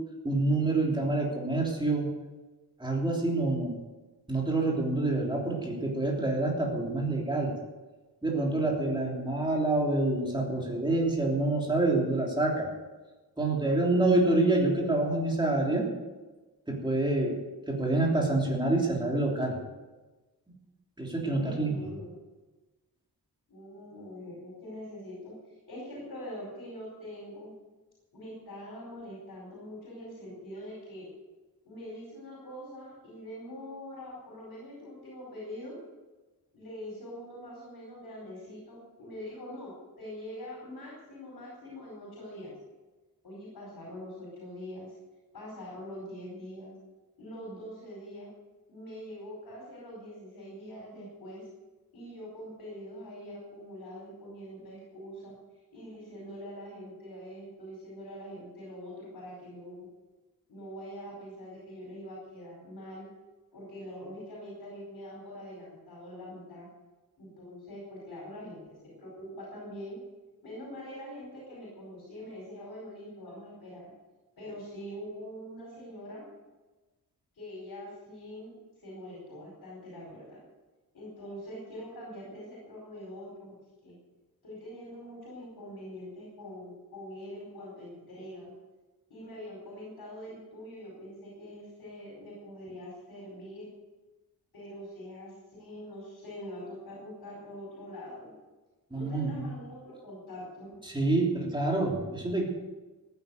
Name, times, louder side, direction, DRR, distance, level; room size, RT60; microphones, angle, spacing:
voice 1, 0.2-2.1 2.8-3.8 4.3-7.5 8.2-12.7 13.4-15.9 16.7-17.3 17.7-19.6 21.0-21.8 98.9-99.5 100.9-102.5, right 2 dB, 10° right, -2 dB, 3.2 m, -27 dB
voice 2, 21.3-22.1 23.5-27.5 28.1-31.1 31.6-35.8 36.5-42.5 43.2-45.0 45.3-46.7 47.2-48.3 48.7-51.5 51.9-55.4 55.7-59.9 60.5-63.1 63.5-66.7 67.2-68.6 69.0-70.0 70.4-73.9 74.4-76.2 77.3-78.5 78.8-80.4 80.9-83.5 83.8-84.0 84.4-88.5 89.1-93.7 94.5-98.3 98.9-100.7, equal, 65° left, -3 dB, 5.0 m, -44 dB
14.5 x 9.7 x 7.9 m, 1.2 s
wide cardioid pair, 170°, 38 cm